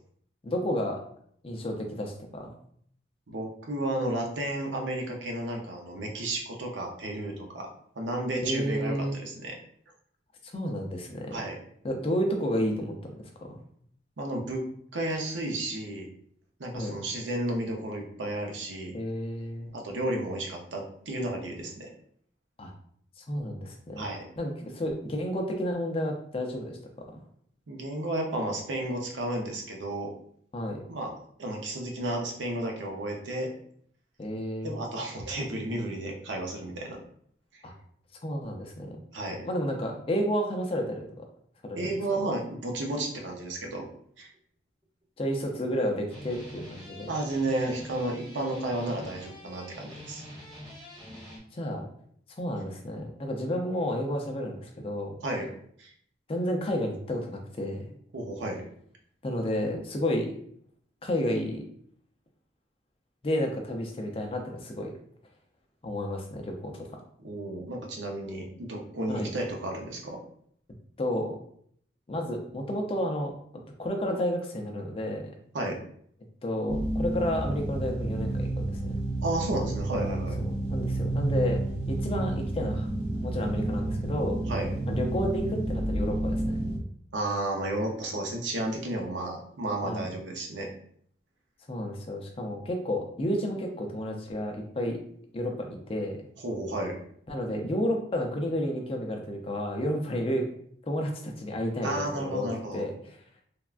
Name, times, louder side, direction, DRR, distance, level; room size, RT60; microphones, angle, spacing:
voice 1, 0.4-1.0 1.4-2.5 8.4-9.1 10.4-11.4 11.8-13.1 13.4-13.5 16.7-17.0 18.9-19.7 22.6-22.7 23.2-24.0 24.4-26.8 30.5-30.8 34.2-34.8 37.6-37.7 38.2-39.0 39.4-41.3 41.6-41.9 45.2-47.1 51.5-51.9 52.4-55.1 56.3-57.8 59.2-60.3 61.0-61.6 63.2-64.9 65.8-67.0 69.1-69.3 71.0-71.4 72.1-73.3 73.8-75.3 76.4-79.0 80.4-81.6 81.9-82.9 83.2-84.4 84.9-86.5 89.8-90.1 91.7-95.0 95.3-96.3 97.3-100.4 100.9-103.2, equal, 30° left, 2 dB, 0.4 m, -31 dB
voice 2, 3.3-7.7 8.0-9.6 11.3-11.6 14.2-14.7 14.9-16.1 16.6-18.9 19.7-21.9 23.9-24.2 27.7-30.1 30.9-31.1 31.4-33.5 34.6-37.0 37.5-37.6 39.1-39.4 41.7-43.8 44.2-44.3 47.1-50.2 55.2-55.5 55.8-55.9 58.1-58.6 67.2-70.2 75.5-75.8 79.2-80.4 84.5-84.7 87.1-90.7 96.4-96.9 101.8-102.8, right 1 dB, 85° right, 1 dB, 0.6 m, -32 dB
sound 1, 44.3-44.4 45.0-45.7 46.0-51.4, left 1 dB, 20° right, 0.9 m, -45 dB
sound 2, 76.7-86.8, right 1 dB, 40° right, 0.4 m, -30 dB
3.4 x 2.2 x 2.4 m, 0.63 s
head